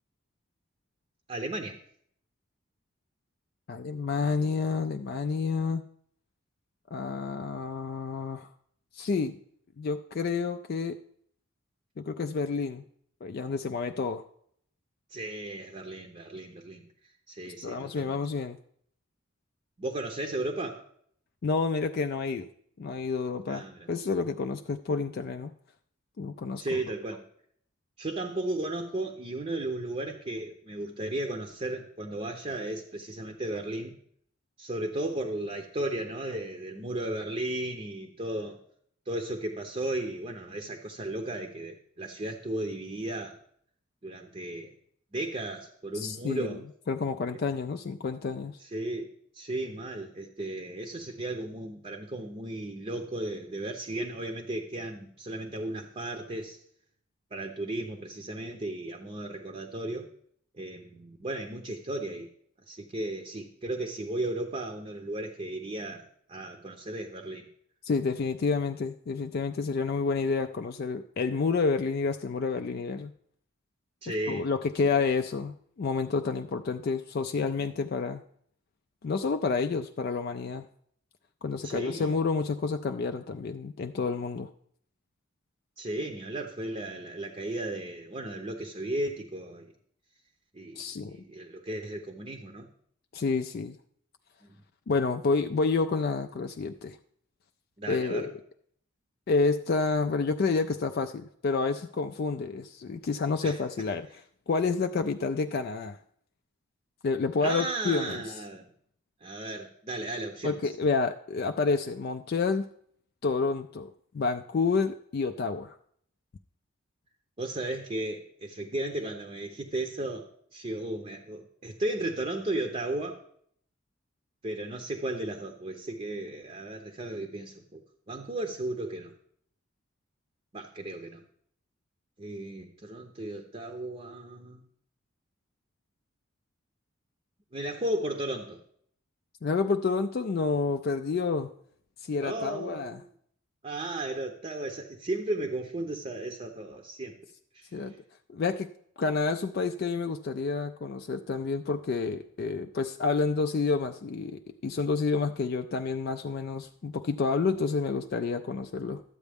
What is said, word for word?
Alemania. Alemania, Alemania. Ah, sí, yo creo que, yo creo que es Berlín, pues ya donde se mueve todo. Sí, es Berlín, Berlín, Berlín. Sí, Listo, sí, vamos bien, vamos totalmente. bien. ¿Vos conocés Europa? No, mira que no he ido, no he ido a Ah, Europa. mira. Pues eso es lo que conozco es por internet, ¿no? No conozco Sí, tal Europa. cual. Yo tampoco conozco y uno de los lugares que me gustaría conocer cuando vaya es precisamente Berlín, sobre todo por la historia, ¿no? de- del muro de Berlín y todo, todo eso que pasó y bueno, esa cosa loca de que la ciudad estuvo dividida durante décadas por un Sí, muro. fueron como cuarenta años, ¿no? cincuenta años. Sí, sí, mal. Este, eso sería algo muy- para mí como muy loco de, de ver, si bien obviamente quedan solamente algunas partes para el turismo precisamente y a modo de recordatorio. Eh, bueno, hay mucha historia ahí. Así que sí, creo que si voy a Europa, uno de los lugares que iría a conocer es Berlín. Sí, definitivamente, definitivamente sería una muy buena idea conocer el muro de Berlín, ir hasta el muro de Berlín y ver pues, como lo Sí, que queda de sí. eso, un momento tan importante socialmente para, no solo para ellos, para la humanidad. Cuando se cayó ese muro, Sí, muchas cosas cambiaron también en todo el mundo. sí, ni hablar. Fue la, la- la caída de, bueno, del bloque soviético y, y- Sí, y lo que es el comunismo, ¿no? sí, sí. Bueno, voy, voy yo con la, con la siguiente. Dale, a ver. Eh, esta, pero yo creería que está fácil, pero a veces confunde, es- quizá no sea fácil. A ver, ¿cuál es la capital de Canadá? Le, le puedo dar opciones. Ah, a ver, dale, dale, Porque, opciones. vea, eh, aparece Montreal, Toronto, Vancouver y Ottawa. Vos sabés que efectivamente cuando me dijiste eso, yo uh, me- uh, estoy entre Toronto y Ottawa, pero no sé cuál de las dos, porque sé que, a ver, déjame que piense un poco. Vancouver seguro que no. Va, creo que no. Y Toronto y Ottawa. Me la juego por Toronto. Luego por Toronto no perdió. Si era Ottawa. Oh, ah, era Ottawa. esa- Siempre me confundo esa- esas dos, siempre. Si era- Vea que Canadá es un país que a mí me gustaría conocer también porque eh, pues hablan dos idiomas y, y son dos idiomas que yo también más o menos un poquito hablo, entonces me gustaría conocerlo.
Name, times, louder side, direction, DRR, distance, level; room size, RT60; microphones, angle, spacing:
voice 1, 1.3-1.8 15.1-16.9 17.3-18.2 19.8-20.8 23.5-23.9 26.6-27.2 28.0-34.0 34.6-38.6 39.1-43.4 44.0-44.7 45.1-46.6 48.6-49.1 49.3-56.6 57.3-60.1 60.6-62.3 62.7-66.0 66.3-67.5 74.0-74.5 81.6-82.1 85.8-89.7 90.5-92.7 94.4-94.6 97.8-98.3 103.4-103.6 107.4-108.7 109.2-110.6 117.4-123.2 124.4-127.8 128.1-129.1 130.5-131.2 132.2-134.6 137.5-138.6 142.2-143.1 143.6-147.2 147.5-147.9, right 1 dB, 30° right, 4 dB, 0.7 m, -35 dB
voice 2, 3.7-5.8 6.9-8.5 8.9-9.4 9.8-11.0 12.0-12.8 13.2-14.2 17.6-18.6 21.4-22.5 22.8-25.5 26.2-26.8 45.9-46.6 46.9-48.6 67.8-73.1 74.1-78.2 79.0-80.7 81.4-84.5 90.8-91.2 93.1-93.8 94.9-97.0 97.9-98.3 99.3-104.1 104.5-106.0 107.0-108.2 110.4-112.7 113.2-115.7 139.4-141.5 142.0-142.9 147.7-147.9 148.3-148.7 149.0-159.0, left 4 dB, 50° left, 6 dB, 0.3 m, -29 dB
12.5 x 8.1 x 3.5 m, 0.66 s
head